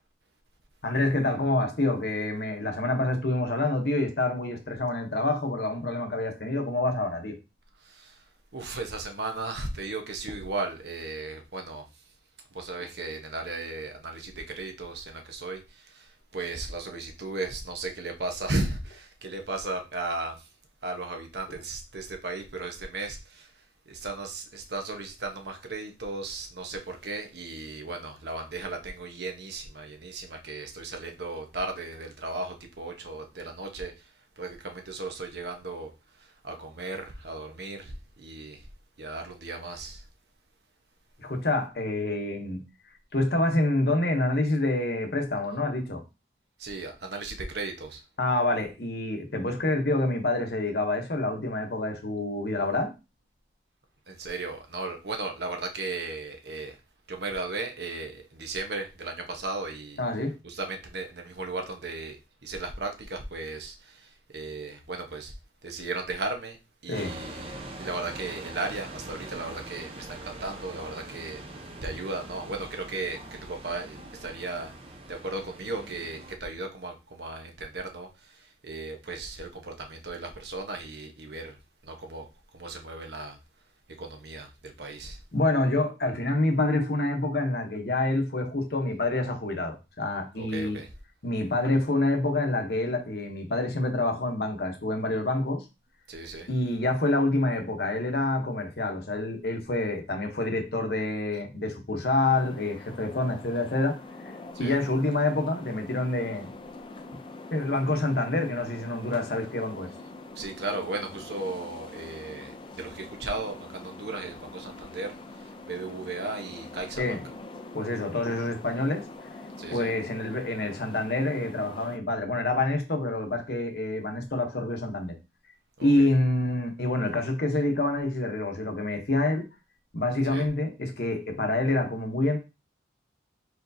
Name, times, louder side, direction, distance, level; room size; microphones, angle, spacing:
voice 1, 0.8-7.4 41.2-42.6 43.1-46.0 48.2-52.9 60.0-60.3 66.9-67.1 85.3-90.8 91.2-95.6 96.5-104.0 104.2-104.3 104.6-106.5 107.5-109.9 117.0-117.2 117.7-119.1 119.7-125.1 125.8-129.5 129.9-132.4, left 2 dB, 60° left, 0.8 m, -27 dB
voice 2, 8.5-11.8 12.5-15.6 15.9-16.0 16.3-20.4 20.8-23.5 23.9-33.9 34.4-35.9 36.4-38.6 39.0-40.0 46.6-48.0 54.1-56.7 57.1-60.0 60.4-62.2 62.4-64.0 64.3-65.3 65.6-66.6 66.8-71.4 71.8-74.7 75.1-78.1 78.6-81.6 81.8-82.3 82.5-83.4 84.0-85.2 90.4-90.9 96.1-96.5 104.5-104.7 110.4-112.5 112.8-115.1 115.7-117.2 119.6-119.9 125.8-126.1 130.3-130.4, right 3 dB, 70° right, 1.0 m, -35 dB
sound 1, 66.9-76.3, right 1 dB, 30° right, 0.7 m, -43 dB
sound 2, 102.3-122.0, left 2 dB, 25° left, 0.3 m, -44 dB
4.5 x 4.4 x 2.6 m
head